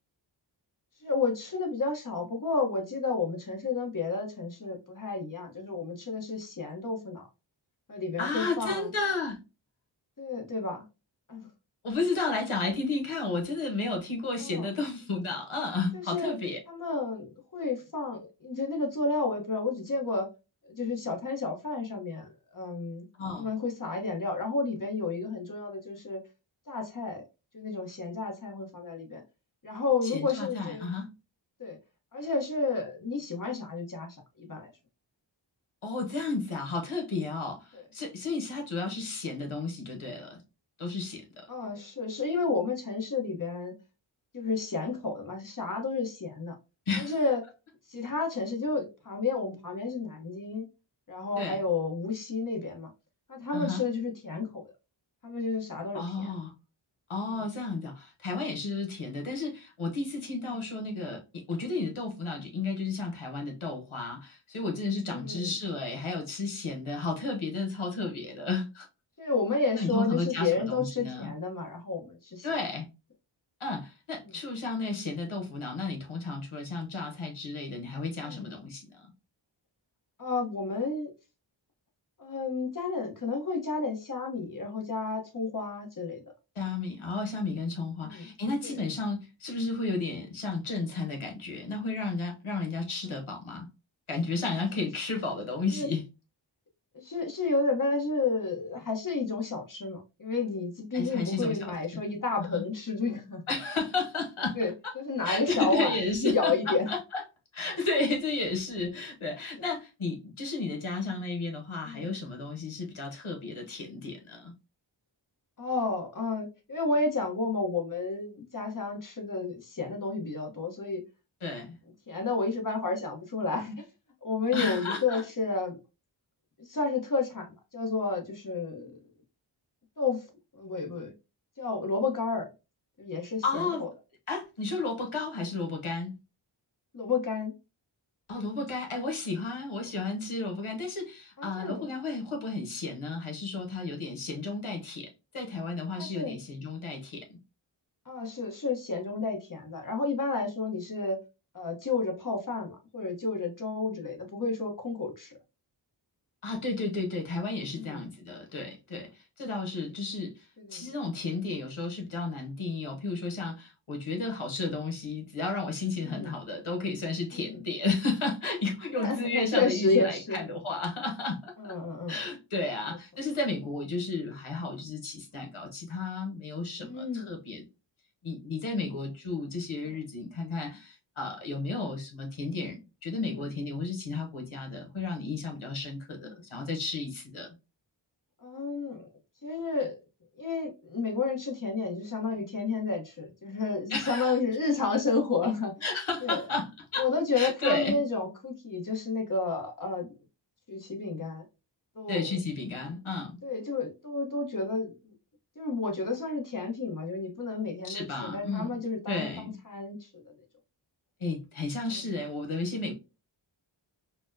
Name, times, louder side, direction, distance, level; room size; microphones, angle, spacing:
voice 1, 1.0-7.2 7.9-8.9 10.2-10.8 11.3-11.5 14.4-14.7 15.9-16.3 16.7-20.3 20.6-23.1 23.4-26.2 26.7-27.2 27.5-29.2 29.6-30.8 31.6-31.8 32.1-34.7 37.7-37.8 41.5-43.7 44.3-46.5 47.0-47.4 47.9-50.7 51.1-52.9 53.3-54.7 55.2-56.3 57.3-57.4 60.4-60.6 65.1-65.5 69.2-72.5 74.2-74.4 78.3-78.5 80.2-81.1 82.2-86.2 88.0-88.2 88.6-88.7 95.7-95.9 96.9-103.4 104.5-106.9 111.8-112.1 115.6-121.0 122.1-123.8 124.2-125.8 126.6-128.9 130.0-130.3 130.5-131.1 131.6-132.5 133.0-133.9 136.9-137.5 139.8-139.9 141.4-141.9 146.0-146.4 148.1-151.2 151.5-155.3 157.7-158.0 160.6-160.9 166.0-166.3 167.3-167.6 168.9-170.5 171.6-172.2 176.8-177.3 179.8-179.9 183.1-183.5 186.2-186.4 188.4-189.1 189.4-190.0 190.4-195.7 196.2-196.4 197.0-200.1 200.7-201.4 201.9-202.3 203.4-205.1 205.6-210.3 211.9-212.0, left 4 dB, 40° left, 1.1 m, -31 dB
voice 2, 8.2-9.4 11.8-16.6 23.2-23.5 30.0-31.1 35.8-40.4 40.8-41.5 46.9-47.1 51.4-51.6 53.5-53.8 55.9-56.5 57.1-68.9 69.8-71.3 72.4-72.9 73.6-79.1 86.5-93.7 94.1-96.0 100.9-102.0 102.4-102.6 103.5-104.6 104.8-104.9 105.2-107.2 107.5-114.5 121.4-121.8 124.5-125.2 133.4-133.8 134.3-136.1 138.3-147.4 156.4-160.3 160.7-171.8 172.1-177.6 178.2-187.5 193.9-194.4 195.8-197.1 197.4-198.0 202.1-203.4 207.8-209.6 211.2-212.9, left 3 dB, 85° left, 1.1 m, -33 dB
4.3 x 2.1 x 2.6 m
wide cardioid pair, 60°, 48 cm